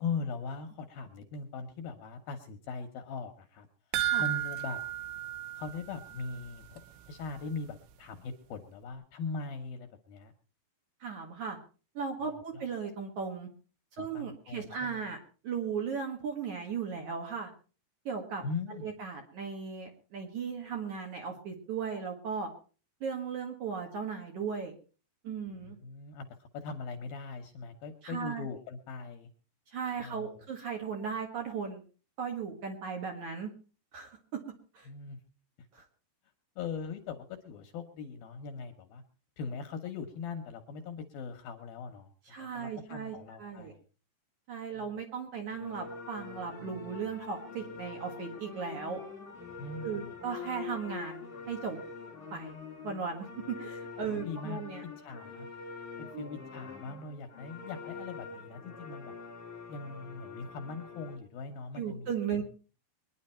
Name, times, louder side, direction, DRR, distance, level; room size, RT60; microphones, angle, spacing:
voice 1, 0.0-3.7 4.2-4.8 5.6-6.8 7.1-10.3 12.2-12.6 14.0-15.0 18.4-18.9 25.5-29.3 30.0-30.5 34.9-35.2 36.6-39.0 39.4-42.1 42.4-43.8 44.7-45.0 49.6-50.2 54.1-54.7 55.0-55.5 56.0-59.2 59.7-62.4, left 4 dB, 70° left, 6 dB, 2.4 m, -40 dB
sound 1, 3.9-6.5 6.8-6.9 7.3-7.4, right 12 dB, 80° right, 3.1 m, -33 dB
voice 2, 11.0-11.6 11.9-13.5 14.0-15.2 15.4-17.5 18.0-18.4 18.7-22.5 23.0-24.7 25.2-25.8 28.0-28.5 29.7-31.8 32.2-33.5 33.9-34.2 34.7-34.9 35.7-35.8 42.3-43.7 44.5-49.0 49.8-51.8 52.3-52.6 52.8-54.8 56.0-56.4 61.7-62.4, right 6 dB, 55° right, 2 dB, 2.6 m, -37 dB
sound 2, 45.5-61.2, left 5 dB, 25° left, 1.5 m, -45 dB
23.0 x 10.0 x 4.3 m, 0.37 s
omnidirectional pair, 5.2 m